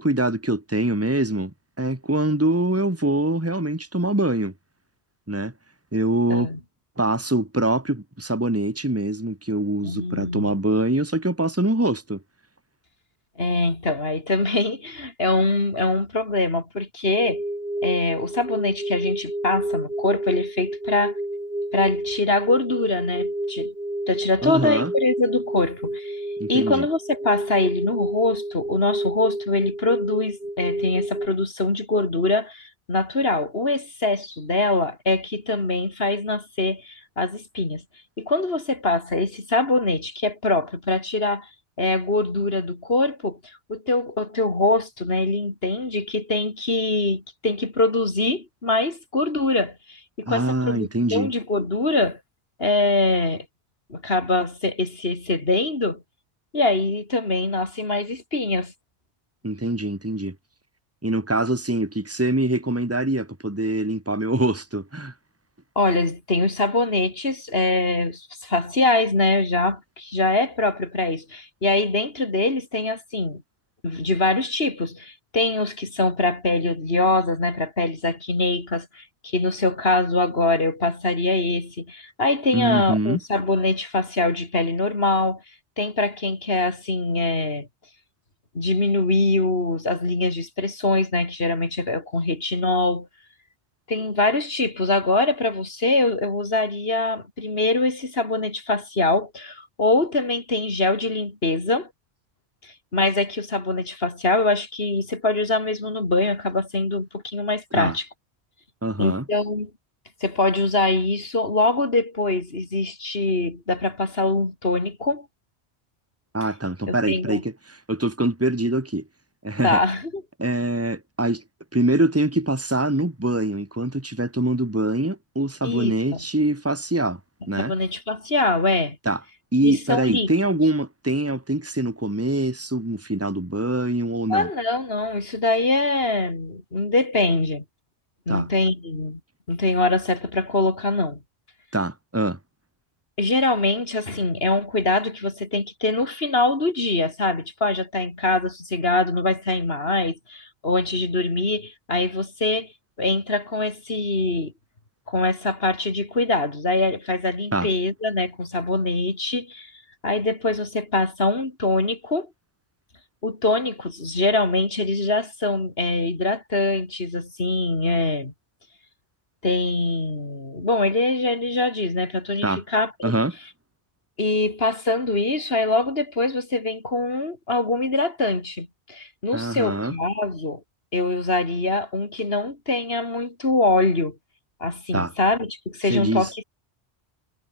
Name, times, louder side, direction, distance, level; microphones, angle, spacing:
voice 1, 0.0-4.5 5.3-5.5 5.9-6.5 7.0-12.2 24.4-24.9 26.4-26.9 50.3-51.3 59.4-60.4 61.0-65.1 82.5-83.2 107.8-108.0 108.8-109.2 116.3-119.0 119.4-119.8 120.4-121.4 121.7-127.2 127.5-127.7 129.1-129.2 129.5-134.5 138.3-138.5 141.7-142.4 157.5-157.7 172.4-172.6 173.0-173.3 179.3-179.9 184.9-185.1 185.8-186.3, right 1 dB, 10° right, 2.4 m, -24 dB
voice 2, 6.3-6.6 9.8-10.6 13.4-17.4 17.8-21.2 21.7-23.7 24.1-26.2 26.5-37.8 38.2-41.5 41.8-43.4 43.7-52.2 52.6-53.5 53.9-56.0 56.5-58.7 65.8-73.4 73.8-85.4 85.8-87.7 88.5-93.1 93.9-101.9 102.9-108.0 109.0-109.7 110.2-115.3 116.9-117.4 119.6-120.2 125.6-126.2 127.6-129.0 129.6-130.3 134.3-137.6 138.3-139.2 139.5-141.2 143.2-152.7 153.0-154.5 155.1-159.7 160.0-162.3 163.2-168.3 169.4-173.2 174.2-180.6 180.9-184.2 184.6-186.4, left 2 dB, 60° left, 3.8 m, -23 dB
sound 1, 17.2-31.3, right 1 dB, 55° right, 7.7 m, -30 dB
omnidirectional pair, 1.2 m